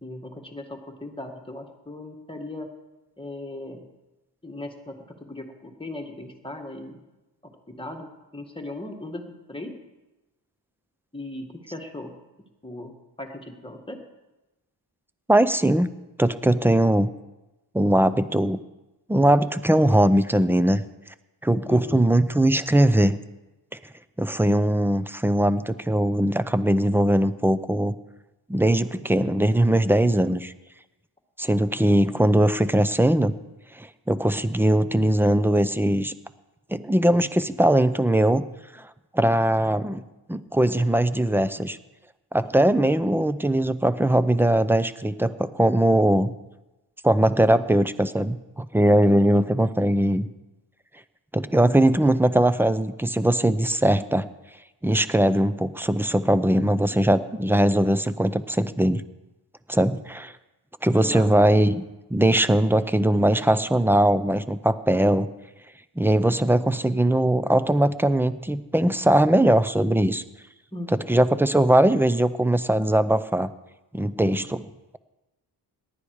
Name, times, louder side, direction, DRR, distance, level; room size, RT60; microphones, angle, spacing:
voice 1, 0.0-2.7 3.2-3.9 4.4-5.0 5.2-7.0 7.7-9.2 9.5-9.7 11.1-12.1 12.6-12.9 13.2-14.0 21.7-22.0 61.0-61.3 70.7-71.0, left 2 dB, 15° left, 3 dB, 2.0 m, -37 dB
voice 2, 15.3-15.9 16.2-17.1 17.7-18.6 19.1-20.8 21.4-23.2 24.2-28.0 28.5-30.5 31.4-33.3 33.8-36.1 36.7-38.4 38.7-38.9 39.1-40.0 40.3-41.8 42.3-46.3 47.0-50.3 51.3-54.3 54.8-59.0 59.7-60.3 60.8-61.8 62.1-65.3 66.0-70.2 70.9-73.5 73.9-74.6, right 1 dB, 5° right, 14 dB, 0.5 m, -20 dB
18.5 x 12.0 x 4.9 m, 1.0 s
wide cardioid pair, 125°, 40 cm